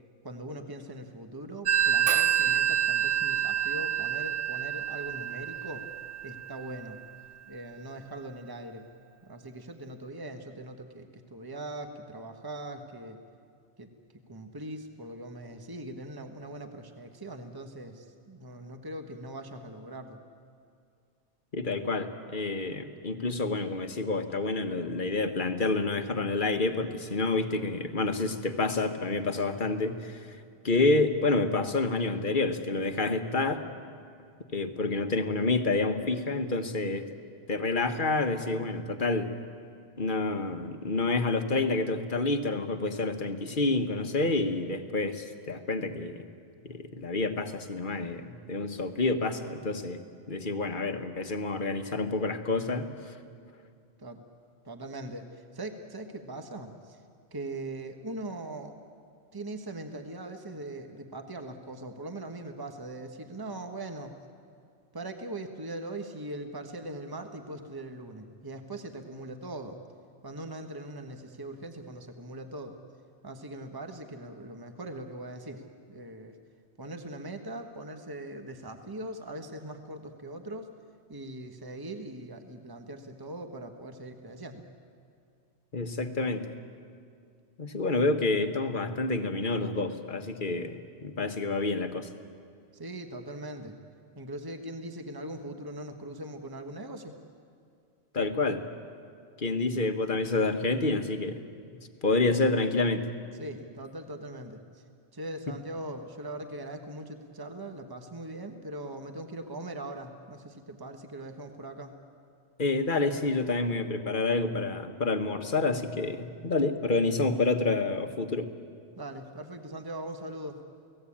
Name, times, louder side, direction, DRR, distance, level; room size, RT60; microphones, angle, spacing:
voice 1, 0.2-5.8 6.2-7.0 7.5-8.9 9.2-13.2 13.8-13.9 14.3-20.2 54.0-54.2 54.6-57.0 57.3-58.7 59.3-64.2 64.9-69.8 70.2-72.8 73.2-75.6 75.9-76.3 76.8-80.7 81.1-84.6 92.7-93.7 94.1-97.2 103.4-104.8 105.1-111.9 119.0-120.6, right 1 dB, 20° right, 6 dB, 1.4 m, -41 dB
Telephone, 1.7-7.0, right 9 dB, 80° right, 1.2 m, -28 dB
voice 2, 21.5-30.4 30.6-33.6 34.5-37.1 37.5-39.3 40.0-46.2 46.6-50.0 50.3-53.2 85.7-86.5 87.6-92.1 98.1-98.6 99.4-101.4 102.0-103.1 112.6-118.5, left 3 dB, 45° left, 7 dB, 1.5 m, -28 dB
29.5 x 18.5 x 8.7 m, 2.3 s
omnidirectional pair, 1.2 m